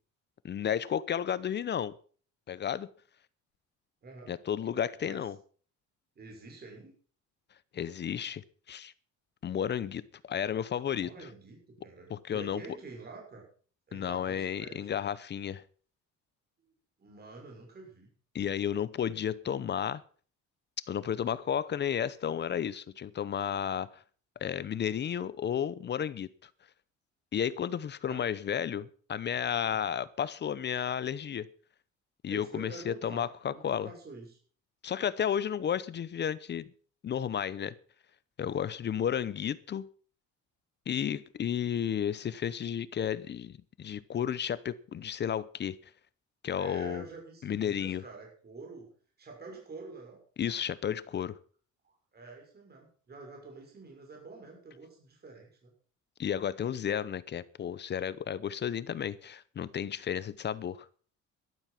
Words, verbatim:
Não é de qualquer lugar do Rio, não. Pegado? Não é Aham. todo lugar que tem, Mas não. existe ainda? Existe. Moranguito. Aí era meu favorito. Moranguito, cara. Porque E eu é, e não. é po- queimada? É Não, qual é em em cerveja? garrafinha. Mano, eu nunca vi. E aí eu não podia tomar. Eu não podia tomar coca nem essa, então era isso. Eu tinha que tomar é, mineirinho ou moranguito. E aí quando eu fui ficando mais velho, a minha. Passou a minha alergia. E É eu isso que eu ia comecei a tomar perguntar. Por que Coca-Cola. passou isso? Só que até hoje eu não gosto de refrigerante normais, né? Eu gosto de moranguito e, e esse refrigerante de, que é de, de couro de chape, de sei lá o quê, que é É, eu o já vi esses dias, mineirinho. cara. É couro. Chapéu de couro, não é não? Isso, chapéu de couro. É isso aí mesmo. Já, já tomei isso em Minas. É bom mesmo, tem um gosto diferente, né? E agora tem o zero, né? Que é, pô, o zero é, é gostosinho também. Não tem diferença de sabor.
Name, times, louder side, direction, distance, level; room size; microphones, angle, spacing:
voice 1, 0.4-1.9 2.5-2.9 4.3-5.4 7.7-8.9 9.4-11.1 12.1-12.6 13.9-15.6 18.3-20.0 20.9-24.0 24.4-26.3 27.3-31.5 32.2-33.9 34.8-36.7 37.0-37.7 38.4-39.9 40.9-45.8 46.4-47.0 47.4-48.0 50.4-51.4 56.2-60.9, left 9 dB, 35° left, 0.7 m, -32 dB
voice 2, 4.0-4.4 5.0-5.2 6.2-6.9 10.9-13.4 13.9-15.0 16.6-16.7 17.0-18.1 28.1-28.2 29.6-29.8 32.3-34.4 38.9-39.1 46.6-48.9 49.2-50.2 51.8-55.7, right 3 dB, 30° right, 6.2 m, -48 dB
12.5 x 12.5 x 5.9 m
cardioid pair, 150°, 31 cm